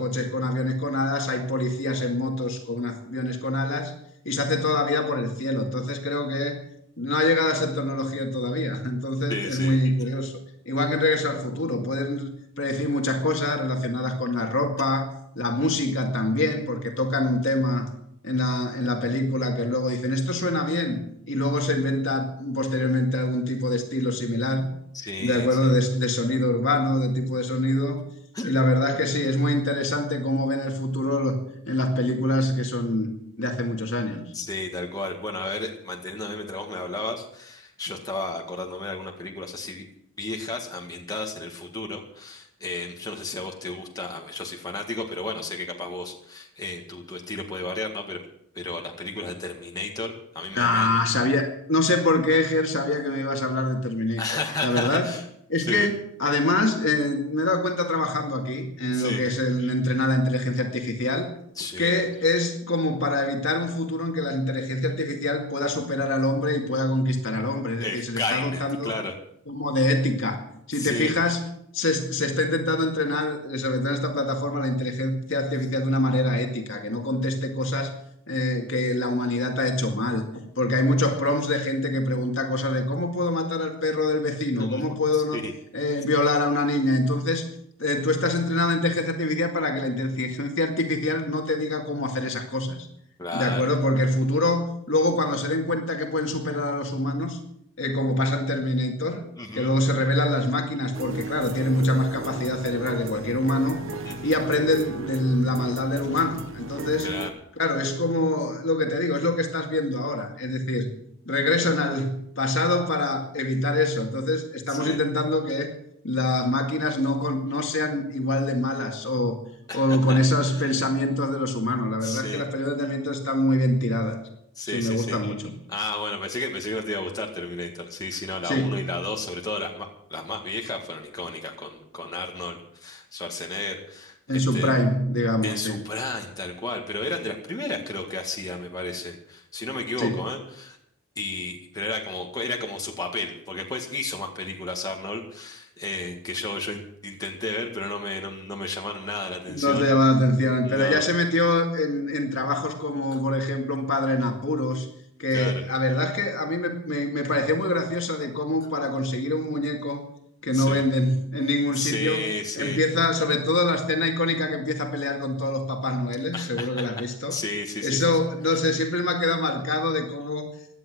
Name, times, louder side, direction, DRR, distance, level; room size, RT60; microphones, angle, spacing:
voice 1, 0.0-3.9 4.3-6.6 7.0-10.4 10.7-12.3 12.6-17.9 18.2-21.0 21.3-24.7 25.2-28.0 28.4-31.4 31.7-34.2 50.5-54.2 54.6-55.1 55.5-55.9 56.2-61.3 61.8-68.9 69.5-71.4 71.7-77.9 78.3-85.4 85.7-87.5 87.8-92.9 93.3-97.4 97.8-99.2 99.6-107.1 107.6-110.9 111.3-115.7 116.0-119.4 119.7-124.2 124.7-125.5 128.4-128.8 134.3-135.8 140.0-140.2 149.5-154.9 155.2-160.0 160.4-162.3 162.6-167.4 167.8-170.5, left 2 dB, 60° left, 3 dB, 2.2 m, -25 dB
voice 2, 9.3-9.8 24.9-25.8 28.3-28.5 34.3-39.9 40.2-48.2 48.5-51.0 54.2-55.2 55.6-55.9 58.9-59.2 61.6-62.1 67.8-69.1 70.7-71.1 84.6-84.8 85.1-85.5 86.0-86.1 93.2-93.7 99.4-99.7 104.0-104.3 107.0-107.3 114.7-115.0 119.7-120.2 120.5-120.6 122.0-122.4 124.6-125.2 125.7-134.8 135.4-140.8 141.2-149.9 150.7-151.0 153.1-153.2 155.3-155.6 160.5-160.8 161.7-162.8 166.3-167.0 167.3-168.0, left 2 dB, 15° left, 2 dB, 1.9 m, -32 dB
sound 1, 100.9-107.3, right 2 dB, 65° right, 1.3 m, -35 dB
16.5 x 11.0 x 6.3 m, 0.73 s
head